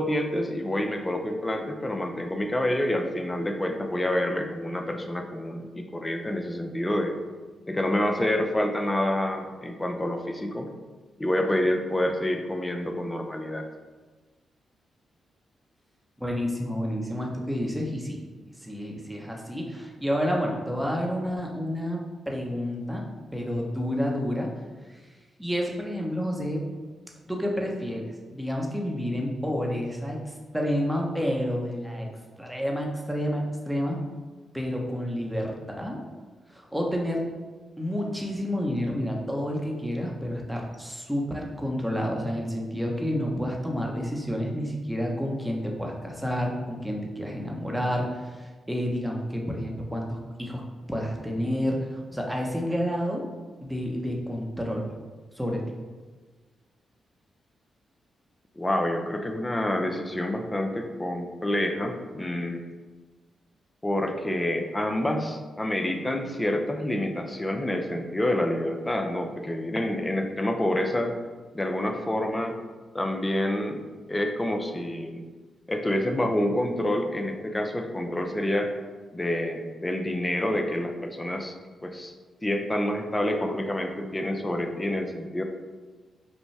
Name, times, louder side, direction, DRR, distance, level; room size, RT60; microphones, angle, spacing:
voice 1, 0.0-7.1 7.7-10.7 11.2-13.6 58.6-62.7 63.8-71.1 71.5-72.5 72.9-73.8 74.1-75.2 75.7-78.7 79.1-81.6 81.8-82.1 82.4-85.4, left 1 dB, 20° left, 4 dB, 0.6 m, -28 dB
voice 2, 16.2-18.2 18.6-22.0 22.3-24.5 24.9-25.0 25.4-26.6 27.2-28.0 28.3-32.1 32.4-34.0 34.5-36.0 36.5-37.2 37.8-50.6 50.9-53.2 53.6-54.9 55.3-55.6, equal, 5° right, 0 dB, 0.9 m, -29 dB
5.2 x 2.2 x 3.3 m, 1.3 s
supercardioid pair, 50°, 0 cm